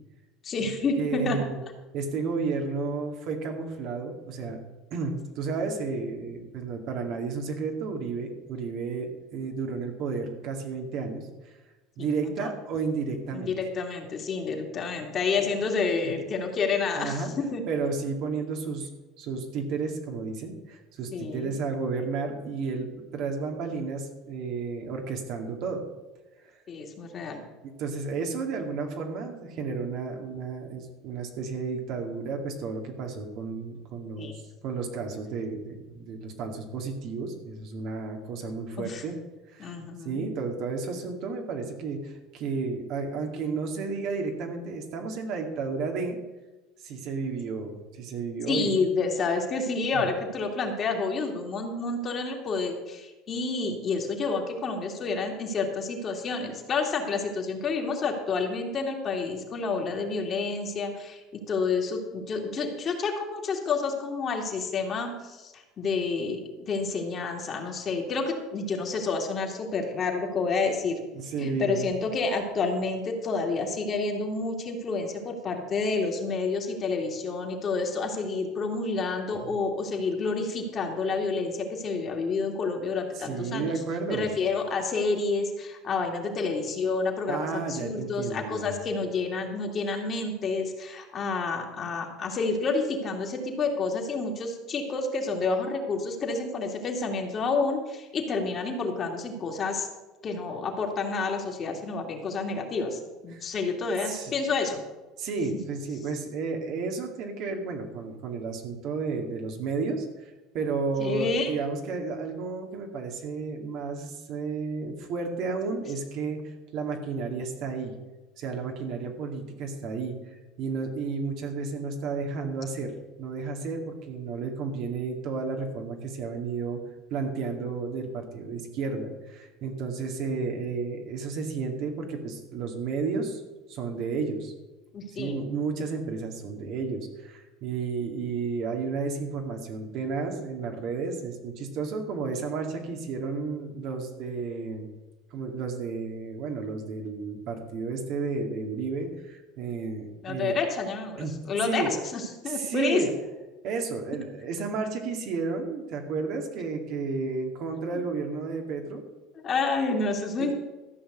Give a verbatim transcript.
Sí. que este gobierno fue camuflado, o sea, tú sabes, eh, pues no- para nadie es un secreto, Uribe, Uribe eh, duró en el poder casi veinte años, Y un directa montón. o indirectamente. Indirectamente, sí, indirectamente. Ahí haciéndose el que no quiere nada. Ajá, pero sí poniendo sus, sus títeres, como dicen, sus títeres Sí, a gobernar y él tras bambalinas eh, orquestando todo. sí, es muy real. Entonces, eso de alguna forma generó una, una, es- una especie de dictadura, pues todo lo que pasó con, con los, Sí. con los casos de, de- de los falsos positivos, eso es una cosa muy Uf. fuerte, Ajá. ¿sí? Todo, todo ese asunto me parece que, que a- aunque no se diga directamente, estamos en la dictadura de, sí se vivió, sí se vivió y... Sí, de- sabes que sí, ahora que tú lo planteas, obvio, hubo un mon- montón en el poder y, y eso llevó a que Colombia estuviera en, en ciertas situaciones. Claro está que la situación que vivimos actualmente en el país con la ola de violencia y todo eso, yo, yo, yo achaco muchas cosas como al sistema de, de enseñanza, no sé, creo que, yo no sé, eso va a sonar súper raro lo que voy a decir, pero Sí, siento que actualmente todavía sigue habiendo mucha influencia por parte de los medios y televisión y todo esto a seguir promulgando o, o seguir glorificando la violencia que se vive- ha vivido en Colombia durante tantos sí, de años. Me acuerdo. refiero a series, a vainas de televisión, a programas Ah, ya te absurdos, a entiendo, cosas ya. que no llenan, no llenan mentes, a, a, a seguir glorificando ese tipo de cosas y muchos chicos que son de bajos recursos crecen con ese pensamiento aún y terminan involucrándose en cosas que no aportan nada a la sociedad, sino más bien cosas negativas. No sé, yo todavía Sí, pienso eso. sí, pues sí, pues eh, eso tiene que ver, bueno, con, con el asunto de, de los medios, pero Sí, digamos que hay algo que me parece más eh, fuerte aún es que la maquinaria está ahí, o sea, la maquinaria política está ahí y, no, y muchas veces no está dejando hacer, no deja hacer porque no le conviene toda la reforma que se ha venido planteando del partido de izquierda. Entonces, eh, eh, eso se siente porque pues, los medios son de ellos, ¿sí? Mu- sí, Muchas empresas son de ellos. Y, y hay una desinformación tenaz en las redes, es muy chistoso, como esa marcha que hicieron los de, como los de, bueno, los del partido este de, de Uribe, eh, los de que derecha, llamémoslos, los de sí, esos, gris. sí, eso, el- esa marcha que hicieron, ¿te acuerdas? Que, que en contra del gobierno de Petro. Ay, no, eso es muy, Sí,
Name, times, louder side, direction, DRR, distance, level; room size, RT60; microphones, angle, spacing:
voice 1, 0.4-1.4 12.0-12.5 13.3-17.2 17.5-17.6 21.1-21.5 26.7-27.4 34.2-34.4 38.8-39.0 39.6-40.3 48.5-71.0 71.4-83.7 84.1-99.9 100.2-104.8 111.0-111.5 134.9-135.4 150.2-153.0 159.4-160.5, left 4 dB, 35° left, 2 dB, 2.3 m, -29 dB
voice 2, 1.0-1.6 1.9-4.6 4.9-11.3 12.0-13.5 17.0-17.3 17.7-18.9 19.2-25.8 26.4-26.5 27.6-34.3 34.6-39.2 39.5-39.8 40.0-46.2 46.8-48.8 49.9-50.0 71.1-71.9 79.4-79.6 83.2-84.3 87.3-88.8 103.3-103.4 104.0-104.3 105.2-110.1 110.5-116.4 116.7-117.9 118.4-120.1 120.6-126.8 127.1-133.4 133.7-134.5 135.2-144.9 145.3-150.6 151.2-151.3 151.6-151.9 152.5-153.1 153.6-159.0 160.4-160.5, right 4 dB, 60° right, 3 dB, 2.3 m, -32 dB
13.5 x 5.7 x 8.0 m, 1.1 s
supercardioid pair, 110°, 0 cm